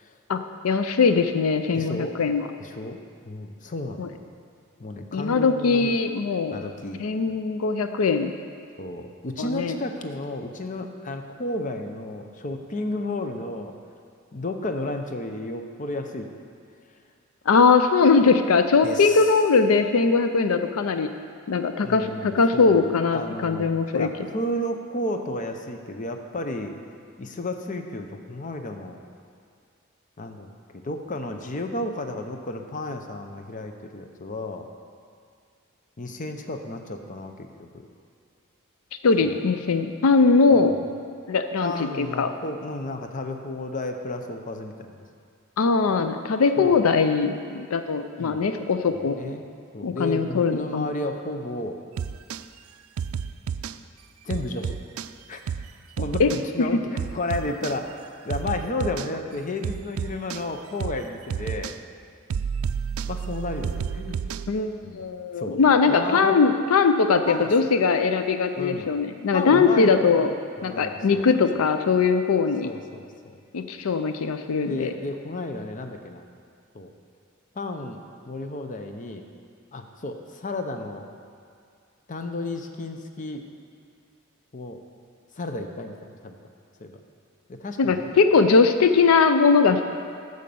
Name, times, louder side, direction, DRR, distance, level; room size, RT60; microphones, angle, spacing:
voice 1, 0.3-2.5 4.0-4.1 5.1-6.6 7.0-8.3 9.4-9.8 17.5-21.1 21.5-24.1 39.0-40.8 41.3-42.3 45.6-49.2 49.8-50.9 56.2-56.3 64.5-70.3 70.6-72.7 73.5-74.9 87.8-89.8, left 4 dB, 85° left, 8 dB, 0.5 m, -21 dB
voice 2, 1.7-2.2 2.6-3.0 3.2-4.1 4.8-6.0 6.5-7.0 8.8-13.7 14.3-16.3 18.8-19.2 21.8-26.8 27.2-29.0 30.2-30.5 30.7-34.7 36.0-37.9 39.2-39.4 40.5-40.8 41.6-45.1 46.6-46.8 48.2-48.5 48.9-49.4 49.7-51.8 54.2-54.8 55.3-55.4 56.0-58.0 58.2-61.7 63.1-64.2 64.8-65.0 65.4-65.6 65.8-66.4 67.3-67.5 68.6-68.9 69.3-70.3 70.6-71.3 71.5-71.6 72.6-73.4 74.7-76.2 76.7-76.9 77.5-78.0 78.3-79.2 79.7-81.1 82.1-83.4 84.5-84.8 85.4-86.4 86.8-87.0 87.5-88.1, left 2 dB, 40° left, 5 dB, 0.7 m, -32 dB
sound 1, 52.0-52.4 53.0-53.8 54.3-55.1 55.5-55.7 56.0-56.4 57.0-57.8 58.3-59.1 59.6-60.4 60.8-61.0 61.3-61.8 62.3-64.5, right 7 dB, 80° right, 0.4 m, -30 dB
9.0 x 6.5 x 6.9 m, 2.2 s
head